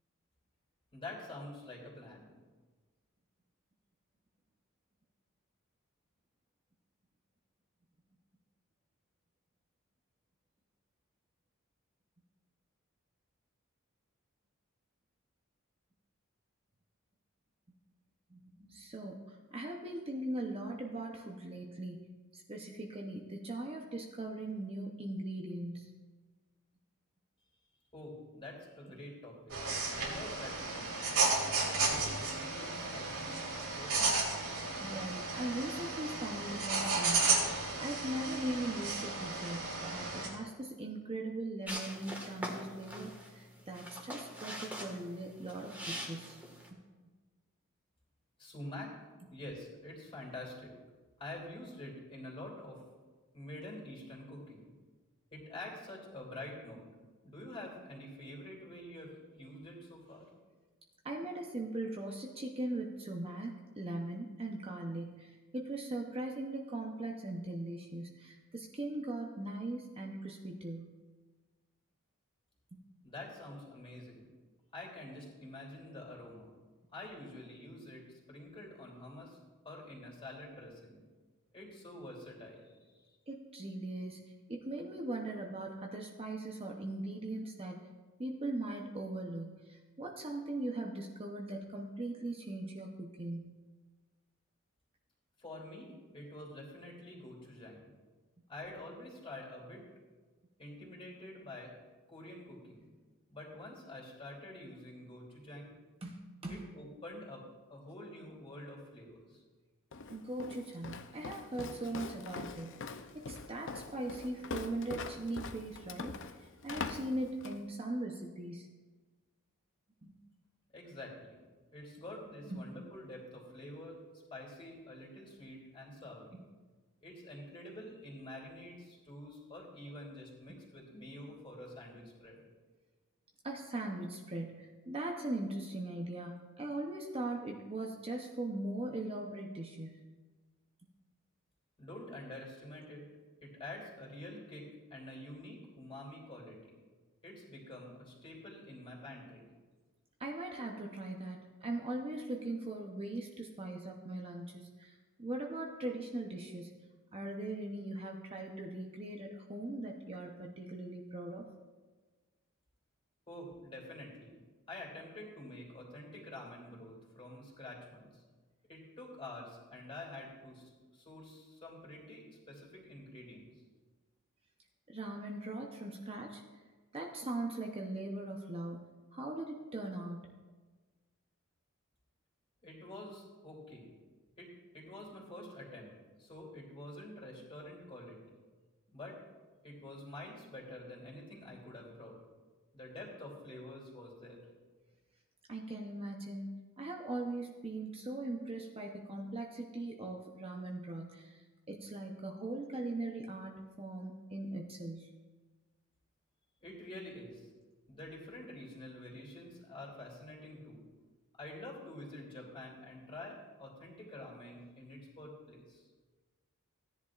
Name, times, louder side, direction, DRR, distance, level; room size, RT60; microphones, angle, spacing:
voice 1, 0.9-2.3 27.9-29.5 29.9-31.0 31.5-34.5 48.4-48.9 49.3-50.8 51.2-52.8 53.3-54.7 55.3-56.8 57.2-60.3 73.0-74.3 74.7-76.5 76.9-79.4 79.6-81.0 81.5-83.2 95.4-97.9 98.5-99.8 100.6-101.7 102.1-102.9 103.3-105.8 106.5-107.4 107.7-109.4 120.7-121.3 121.7-124.0 124.3-126.4 127.0-132.4 141.8-143.0 143.4-146.7 147.2-149.5 163.3-164.3 164.7-168.2 168.7-173.6 182.6-183.9 184.4-185.9 186.2-188.2 188.9-189.2 189.6-192.1 192.7-194.4 206.6-207.5 207.9-210.8 211.4-215.9, left 1 dB, 25° left, -2 dB, 3.1 m, -48 dB
voice 2, 18.3-22.0 22.3-25.9 34.8-46.4 46.7-46.8 61.0-71.0 72.7-72.8 83.3-87.9 88.2-93.5 106.0-106.6 110.1-112.8 113.1-118.7 120.0-120.2 122.5-122.6 133.4-140.0 150.2-156.7 157.1-161.5 174.9-176.4 176.9-180.3 195.5-205.1, right 2 dB, 25° right, 1 dB, 0.8 m, -40 dB
sound 1, 29.5-40.3, right 3 dB, 85° right, 2.9 m, -33 dB
sound 2, 41.7-46.7, equal, 10° right, 1.6 m, -43 dB
Walk footsteps, 109.9-117.7, left 4 dB, 60° left, 0.6 m, -43 dB
16.5 x 10.5 x 2.5 m, 1.3 s
head